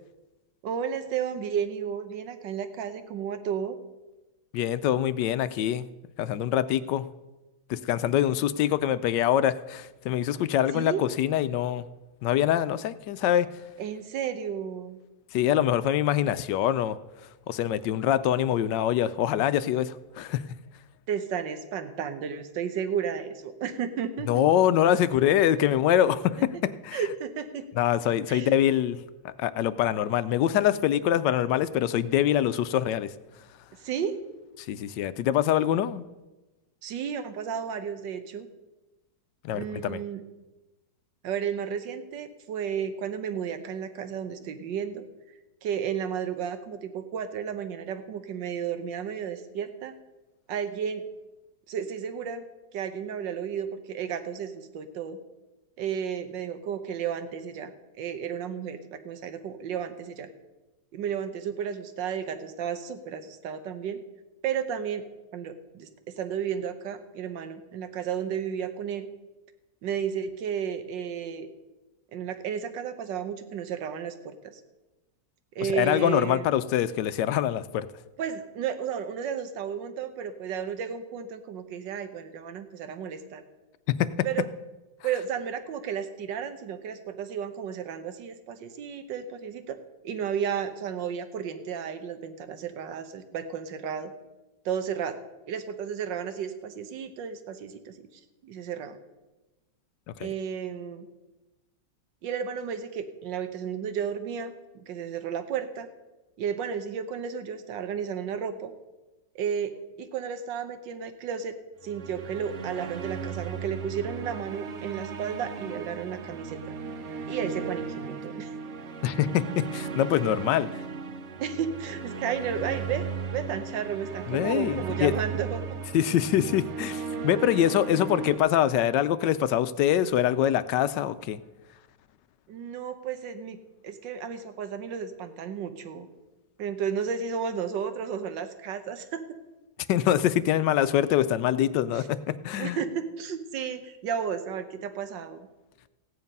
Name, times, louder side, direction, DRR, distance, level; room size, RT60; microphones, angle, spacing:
voice 1, 0.6-3.8 10.7-11.0 13.8-15.0 21.1-24.3 26.9-27.6 28.3-28.5 33.8-34.1 36.8-38.5 39.5-40.2 41.2-45.1 45.6-49.9 50.5-51.0 51.7-52.5 52.7-55.2 55.8-60.3 60.9-64.0 64.4-65.0 65.3-65.9 66.2-69.1 69.8-71.5 72.1-74.6 75.5-76.5 78.2-83.4 84.2-84.5 85.0-89.8 90.0-94.1 94.6-95.2 95.5-98.1 98.4-99.0 100.2-101.1 102.2-105.9 106.4-108.7 109.3-109.7 110.0-111.5 111.8-116.8 117.3-118.5 121.4-123.0 123.3-125.6 127.9-128.0 132.5-133.6 133.8-136.1 136.6-139.2 141.9-142.1 142.6-145.5, right 7 dB, 80° right, 10 dB, 1.6 m, -33 dB
voice 2, 4.5-5.8 6.2-7.1 7.7-11.9 12.2-13.5 15.3-17.0 17.5-20.4 24.3-27.0 27.8-29.0 29.2-33.1 34.7-36.0 39.4-40.0 75.7-77.9 83.9-84.1 100.2-100.3 119.0-120.7 124.3-125.2 125.9-131.4 139.9-142.8, left 11 dB, 75° left, 14 dB, 1.2 m, -24 dB
sound 1, 111.8-128.4, right 5 dB, 50° right, 0.9 m, -36 dB
15.5 x 9.4 x 5.3 m, 1.1 s
omnidirectional pair, 2.0 m